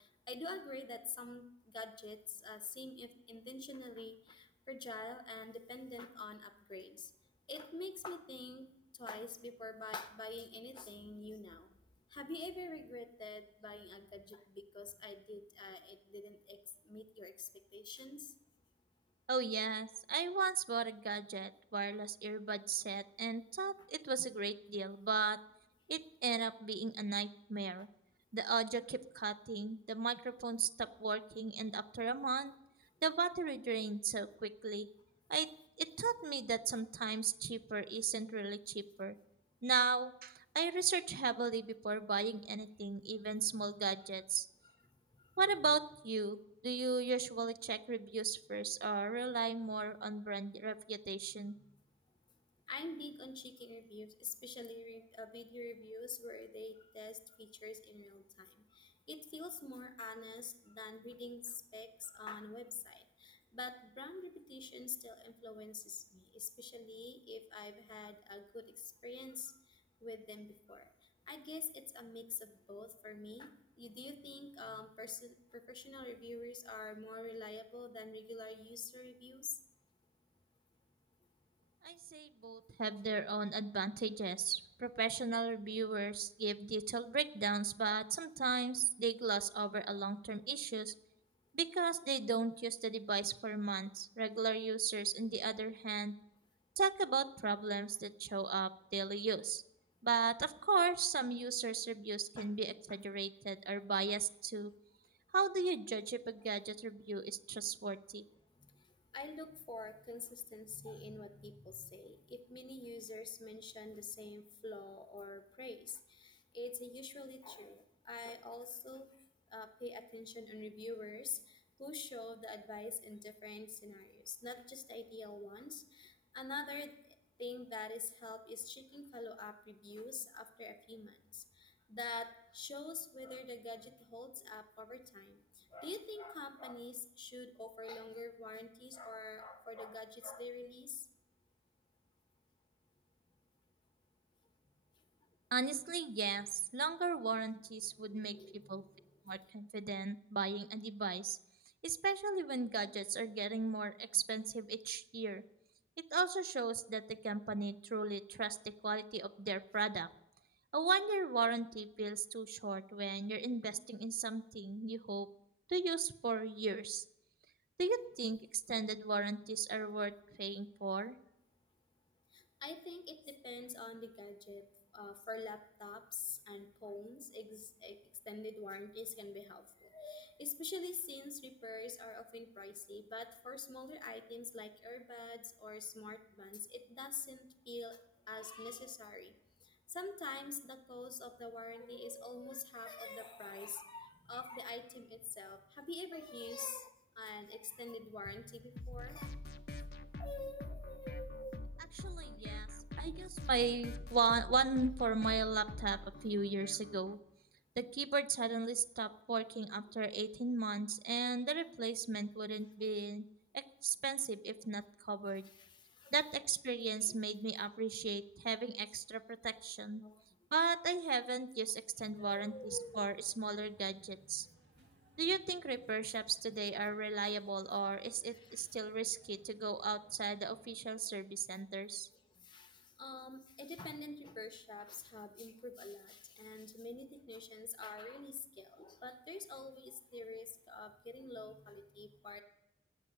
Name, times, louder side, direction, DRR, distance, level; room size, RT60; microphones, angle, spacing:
voice 1, 0.3-1.4 1.7-2.2 2.4-7.1 7.5-8.7 9.0-11.7 12.1-14.4 14.7-16.6 16.9-18.2 43.5-43.6 52.7-58.5 58.8-61.4 61.7-68.7 69.0-69.5 70.0-70.9 71.3-73.5 73.8-75.4 75.7-79.5 102.4-102.5 102.9-103.0 108.6-108.7 109.1-119.1 119.5-126.9 127.4-135.4 135.7-141.0 148.0-148.9 172.3-174.6 174.9-178.0 178.3-188.0 188.3-189.3 189.9-196.9 197.2-199.3 200.2-201.6 215.4-216.3 216.9-217.2 220.0-220.1 221.7-221.8 222.2-223.1 228.3-228.7 231.5-231.6 232.4-242.4, left 3 dB, 25° left, 9 dB, 0.9 m, -47 dB
voice 2, 19.3-25.4 25.9-27.9 28.3-32.5 33.0-34.9 35.3-35.5 35.8-39.1 39.6-44.5 45.4-51.5 81.8-90.9 91.5-96.2 96.8-99.6 100.0-104.7 105.3-108.2 145.5-146.5 146.7-148.4 148.7-148.8 149.3-151.4 151.8-155.4 156.1-160.1 160.7-165.3 165.7-167.0 167.8-168.4 168.7-171.2 202.0-202.7 203.0-207.2 207.8-213.2 213.5-215.5 216.1-220.0 220.5-224.5 225.2-232.1, right 4 dB, 50° right, 14 dB, 0.6 m, -36 dB
sound 1, 198.8-207.1, left 2 dB, 60° left, 0.7 m, -46 dB
sound 2, 221.9-230.9, right 1 dB, 75° right, 2.1 m, -66 dB
18.5 x 8.5 x 6.3 m, 0.84 s
head